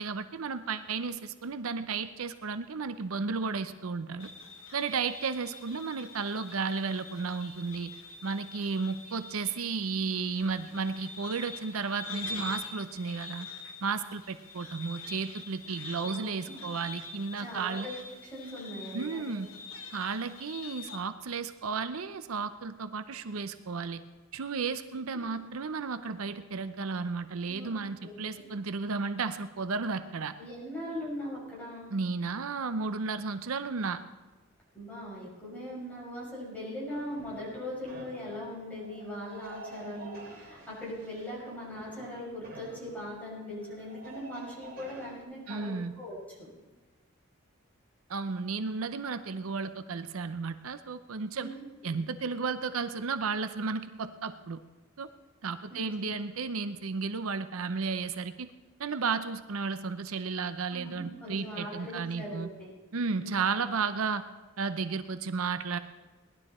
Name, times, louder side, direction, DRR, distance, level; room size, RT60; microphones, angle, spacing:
voice 1, 0.0-4.3 4.7-7.9 8.2-13.5 13.8-17.9 18.9-19.5 19.9-24.0 24.3-30.3 31.9-34.0 45.5-45.9 48.1-51.5 51.8-54.6 55.0-55.1 55.4-58.5 58.8-62.5 62.9-64.2 64.6-65.8, right 4 dB, 80° right, 11 dB, 0.7 m, -33 dB
sound 1, 4.2-21.0, left 3 dB, 70° left, 1.6 m, -45 dB
voice 2, 16.0-16.7 17.4-17.9 18.2-19.2 25.1-25.3 27.5-28.4 30.4-31.9 34.7-46.5 51.4-52.0 55.7-56.1 60.7-62.7 63.2-63.3 63.6-63.7, left 1 dB, 5° left, -7 dB, 6.1 m, -40 dB
sound 2, 36.9-45.2, right 2 dB, 45° right, 3.0 m, -49 dB
19.5 x 12.0 x 4.3 m, 1.2 s
head